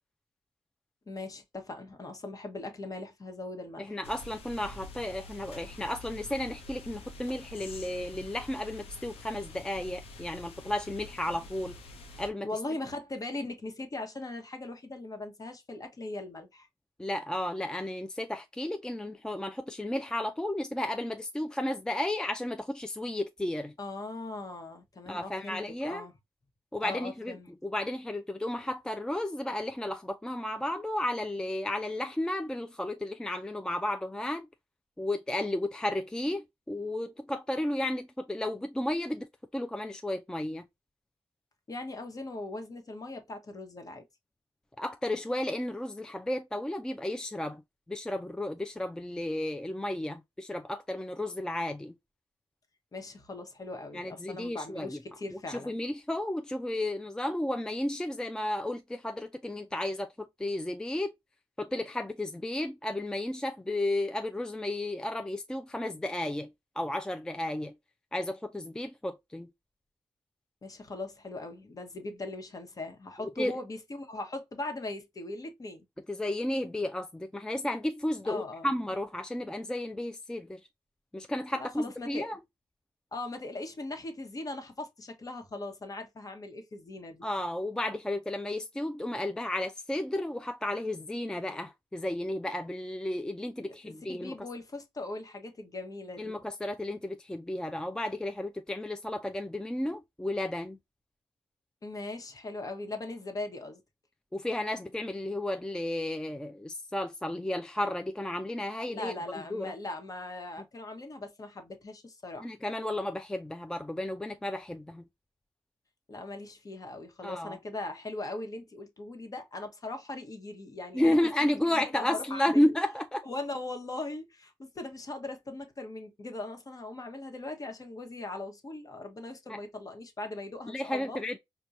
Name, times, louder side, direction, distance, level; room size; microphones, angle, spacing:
voice 1, 1.1-4.0 12.4-16.7 23.8-26.1 26.8-27.5 41.7-44.0 52.9-55.7 70.6-75.8 78.2-78.7 81.6-82.3 83.1-87.2 93.7-96.3 101.8-103.8 108.9-112.5 116.1-121.2 121.7-122.7 123.2-131.2, left 2 dB, 35° left, 1.0 m, -40 dB
voice 2, 3.8-11.8 12.2-12.5 17.0-23.7 25.1-26.1 26.7-34.5 35.0-39.3 39.5-40.6 44.8-47.6 47.9-51.9 53.9-55.0 55.5-61.1 61.6-66.5 66.8-67.7 68.1-69.5 73.2-73.6 76.1-80.6 81.1-82.4 87.2-94.3 96.2-100.8 104.3-109.1 109.5-109.7 112.4-115.1 117.2-117.6 120.9-123.2 129.5-129.6 130.7-131.4, left 1 dB, 5° left, 0.4 m, -33 dB
sound 1, 4.0-12.3, left 2 dB, 75° left, 0.8 m, -47 dB
4.4 x 2.2 x 2.6 m
cardioid pair, 65°, 10 cm